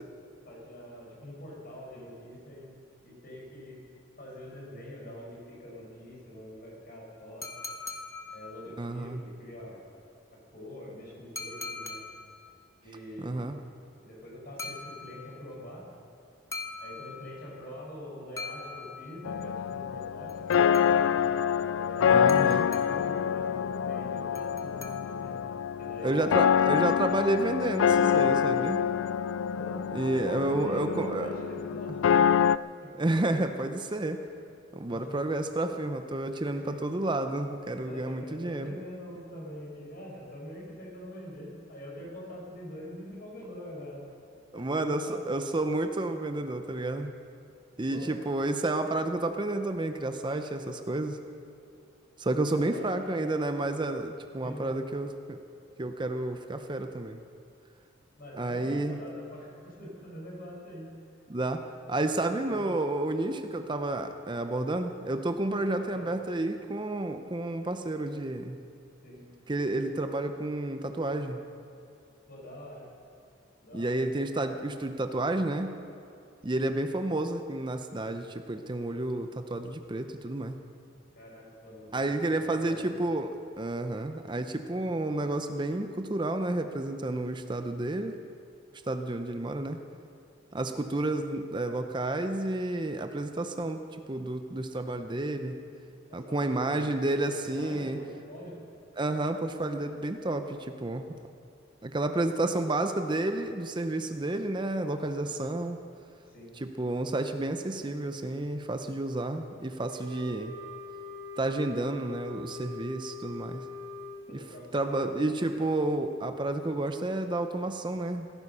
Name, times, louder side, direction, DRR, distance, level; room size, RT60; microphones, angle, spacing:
voice 1, 0.4-2.7 3.0-3.8 4.2-7.5 8.3-9.9 10.5-12.0 12.8-13.5 14.0-15.9 16.8-25.4 25.8-26.7 29.5-32.3 32.8-32.9 34.9-35.1 36.5-36.8 37.9-44.0 44.5-45.2 47.9-48.2 50.3-50.4 52.4-53.3 54.4-54.7 58.2-61.0 62.0-62.8 65.7-66.1 69.0-69.2 72.3-72.8 73.6-74.0 76.5-76.7 81.1-82.3 82.5-82.8 90.7-90.8 96.1-96.9 97.2-98.7 106.3-106.5 114.3-115.3, equal, 50° left, -3 dB, 5.1 m, -44 dB
sound 1, 7.4-8.9 11.4-12.5 14.6-15.5 16.5-17.5 18.4-19.4 20.3-21.3 22.3-23.2 24.3-25.4, left 3 dB, 15° left, 0.9 m, -42 dB
voice 2, 8.8-9.2 13.2-13.6 22.1-22.7 26.0-28.9 29.9-31.3 33.0-34.2 34.7-38.8 44.5-47.1 47.8-51.2 52.2-55.4 55.8-57.2 58.3-59.0 61.3-68.6 69.5-71.4 73.7-75.8 76.4-80.6 81.9-88.2 88.9-89.8 90.5-95.6 96.1-98.0 99.0-101.1 101.8-105.8 106.6-110.6 111.4-113.6 114.3-114.4 114.7-118.3, right 2 dB, 25° right, 7 dB, 0.6 m, -30 dB
sound 2, 19.2-32.6, left 8 dB, 90° left, 0.3 m, -26 dB
Wind instrument woodwind instrument, 109.8-114.2, left 3 dB, 60° right, 4.1 m, -43 dB
17.0 x 14.5 x 5.5 m, 2.4 s
head